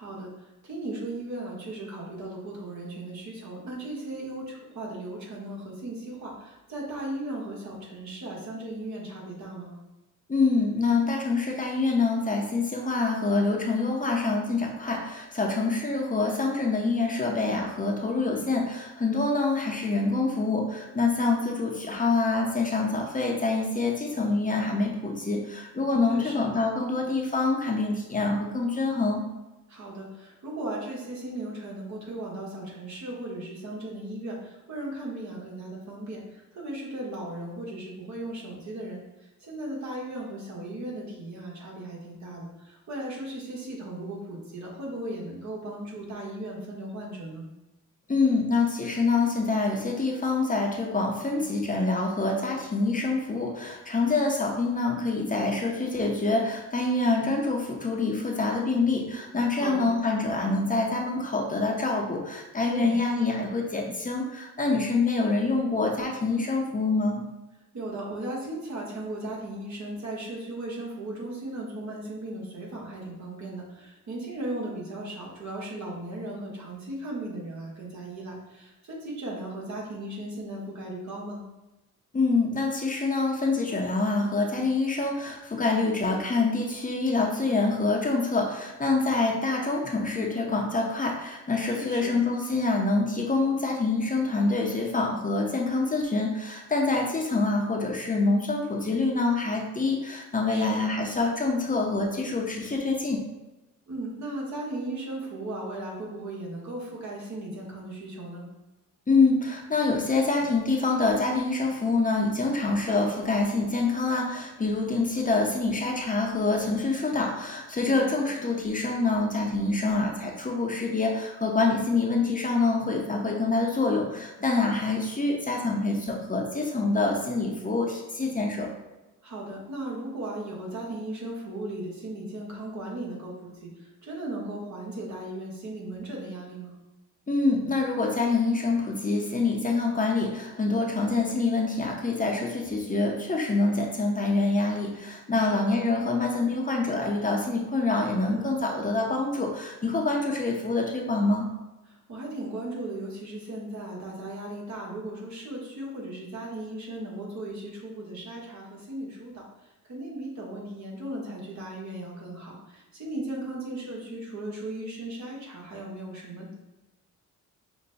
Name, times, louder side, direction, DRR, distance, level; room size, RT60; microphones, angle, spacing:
voice 1, 0.0-9.7 20.5-20.6 26.1-26.6 29.7-47.4 59.6-59.9 62.7-63.0 67.7-81.5 91.7-92.1 95.7-95.8 100.5-100.9 103.9-108.5 117.8-118.2 129.2-136.8 145.4-145.7 148.3-148.6 151.9-166.6, right 1 dB, 60° right, -3 dB, 1.5 m, -37 dB
voice 2, 10.3-29.3 48.1-67.2 82.1-103.2 109.1-128.7 137.3-151.5, left 3 dB, 25° left, 0 dB, 0.8 m, -26 dB
5.7 x 2.2 x 4.0 m, 1.0 s
cardioid pair, 90°, 32 cm